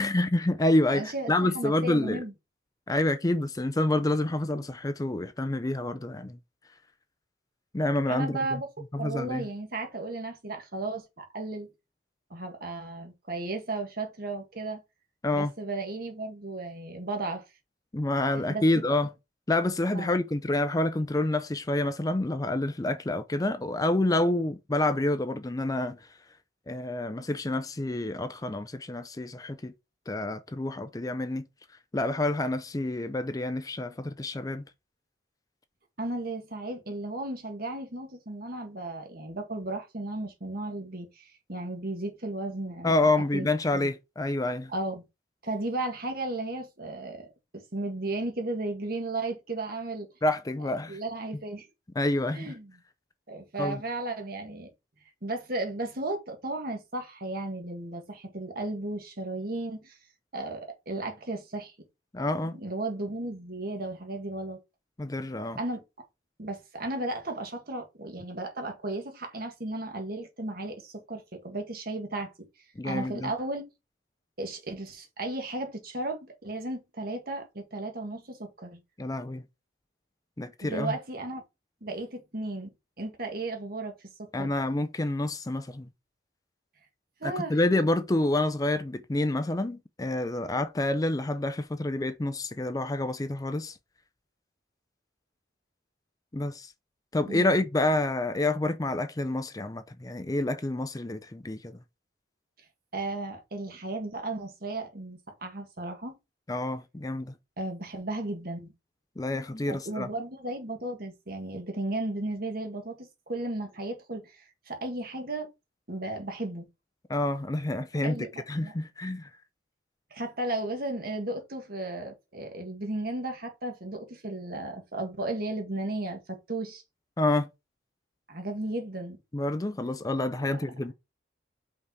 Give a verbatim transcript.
أيوه، أيوه. ماشي، لأ بس بس برضه نفسيًا ال مهم. أيوه أكيد، بس الإنسان برضه لازم يحافظ على صحته ويهتم بيها برضه يعني نعمة من أنا عند ب ربنا، بافكّر نحافظ والله، عليها. يعني ساعات أقول لنفسي لأ خلاص هاقلِّل وهابقى كويسة وشاطرة وكده، آه. بس بالاقيني برضه باضعف. مع ال بس أكيد آه. لأ بس الواحد آه. بيحاول يكنترول يعني باحاول أكنترول نفسي شوية مثلًا لو هاقلِّل في الأكل أو كده، أو لو بالعب رياضة برضه إن أنا آآ ما اسيبش نفسي أتخن أو ما اسيبش نفسي صحتي ت تروح أو تضيع منّي، لأ باحاول ألحق نفسي بدري يعني في ش فترة الشباب. أنا اللي ساعد اللي هو مشجّعني في نقطة إن أنا ب يعني باكل براحتي، إن أنا مش من النوع اللي بي يعني بيزيد في الوزن آه، آه، ما بالأكل بيبانش كتير. عليه. أيوه، أيوه. آه، فدي بقى الحاجة اللي هي س س مدّياني كده زي green light كده أعمل براحتك بقى. اللي أنا عايزاه. أيوه، أيوه. طب ففعلًا يعني بس بس هو ط طبعًا الصح يعني لصحة القلب والشرايين آآ الأكل الصحّي، آه، آه. اللي هو الدهون الزيادة والحاجات دي غلط. مُضِر آه. أنا بس أنا بدأت أبقى شاطرة ويعني بدأت أبقى كويسة في حق نفسي إن أنا قلِّلت معالق السُكّر في كوباية الشاي بتاعتي. أنا في جامد ده. الأول اش الس أي حاجة بتتشرب لازم تلاتة لتلاتة ونُص سُكّر. يا لهوي! ده كتير أوي. دلوقتي أنا بقيت اتنين. أنت إيه أخبارك في السُكّر؟ أنا ممكن نُص مثلًا. أنا كنت بادئ برضه وأنا صغير باتنين مثلًا، آآ قعدت أقلِّل لحد آخر فترة دي بقيت نُص كده، اللي هو حاجة بسيطة خالص. بس. طب إيه إمم. رأيِك بقى إيه أخبارِك مع الأكل المصري عامةً؟ يعني إيه الأكل المصري اللي بتحبيه كده؟ آآ الحاجات بقى المصرية المسقعة بصراحة آه، جامدة. آآ باحبها جدًا، لا هي خطيرة و الصراحة. وبرضه زي البطاطس، يعني البتنجان بالنسبة لي زي البطاطس كل ما هيدخل في أي حاجة ب باحبه. آه، أنا ف فهمتِك أي كده. أكلة حتى لو مثلًا دُقته في آآ البتنجان ده حتى في دُقته في ال في أطباق اللي هي اللبنانية، الفتوش، آه. عجبني جدًا. برضه؟ خلاص آه، لأ ده حاجة أنتِ بتحبي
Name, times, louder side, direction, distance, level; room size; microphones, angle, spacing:
voice 1, 0.0-2.2 2.9-6.4 7.7-8.6 8.9-9.5 15.2-15.5 17.9-19.1 19.5-26.0 26.7-29.7 30.1-31.5 31.9-34.6 42.8-44.7 50.2-51.0 52.0-52.5 53.6-53.8 62.1-62.6 65.0-65.6 72.8-73.3 79.0-79.4 80.4-80.9 84.3-85.9 87.2-93.8 96.3-96.7 97.1-101.8 106.5-107.3 109.2-110.1 117.1-118.2 118.5-119.3 127.2-127.5 129.3-130.9, left 2 dB, 20° left, 0.5 m, -28 dB
voice 2, 0.9-2.3 8.1-8.7 9.0-11.7 12.3-14.8 15.3-17.4 18.5-18.6 19.9-20.1 36.0-43.9 44.7-45.0 45.4-47.3 47.5-50.1 50.6-51.7 52.3-52.7 53.3-54.7 55.2-60.0 60.3-61.7 62.5-64.6 65.6-65.8 66.4-72.5 72.8-73.6 74.4-78.8 80.6-81.4 81.8-84.5 87.2-87.6 97.3-97.5 102.9-106.2 107.6-108.7 109.7-115.5 115.9-116.7 118.0-118.7 120.1-126.8 128.3-129.2, right 2 dB, 50° right, 1.6 m, -35 dB
5.6 x 4.1 x 4.7 m
head